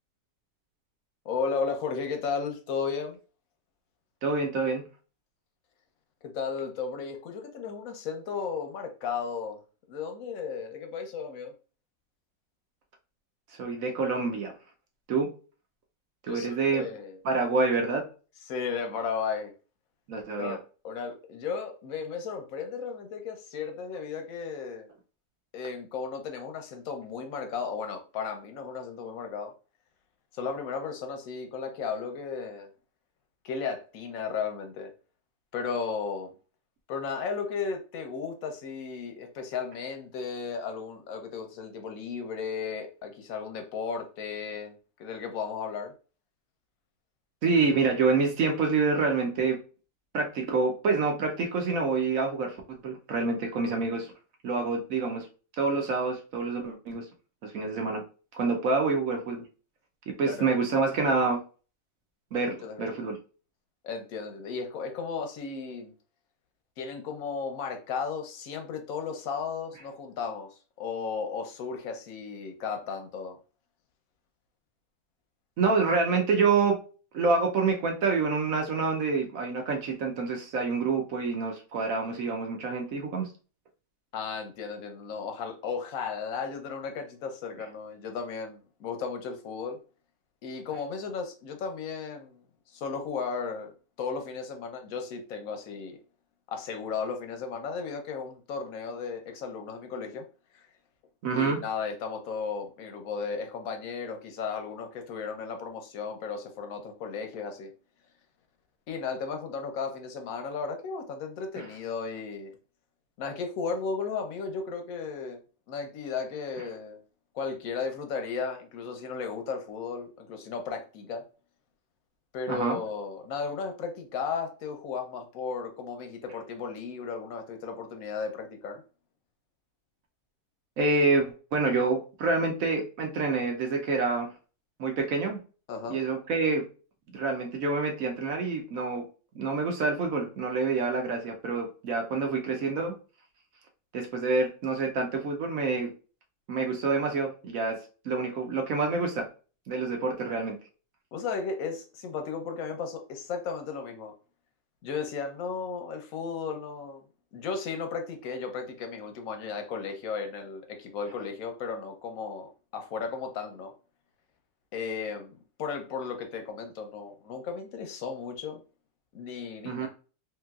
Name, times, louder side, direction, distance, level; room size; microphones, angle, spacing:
voice 1, 1.2-3.2 6.2-9.6 9.9-11.5 16.3-17.2 18.5-19.5 20.4-24.9 25.5-29.5 30.3-32.7 33.4-34.9 35.5-36.3 36.9-44.7 45.0-45.9 60.2-60.5 62.6-63.0 63.8-65.9 66.8-70.5 70.8-73.4 84.1-89.8 90.4-92.4 92.7-93.7 94.0-96.0 96.5-100.3 100.5-100.6 101.3-107.7 108.9-112.5 113.2-115.4 115.7-117.0 117.3-121.2 122.3-128.8 135.7-136.0 151.1-154.1 154.8-157.0 157.3-163.7 164.7-168.6 169.1-169.9, left 5 dB, 65° left, 0.9 m, -35 dB
voice 2, 4.2-4.8 13.6-14.5 15.1-15.3 16.2-16.9 17.2-18.1 20.1-20.6 47.4-49.6 50.1-54.1 54.4-55.3 55.6-57.1 57.4-58.0 58.3-59.4 60.1-61.4 62.3-63.2 75.6-76.8 77.1-83.3 101.2-101.6 122.5-122.8 130.8-134.3 134.8-135.4 135.9-136.7 137.1-139.1 139.3-142.9 143.9-145.9 146.5-147.8 148.0-149.3 149.7-150.6 169.6-169.9, right 4 dB, 65° right, 0.9 m, -27 dB
3.0 x 3.0 x 2.3 m
omnidirectional pair, 1.8 m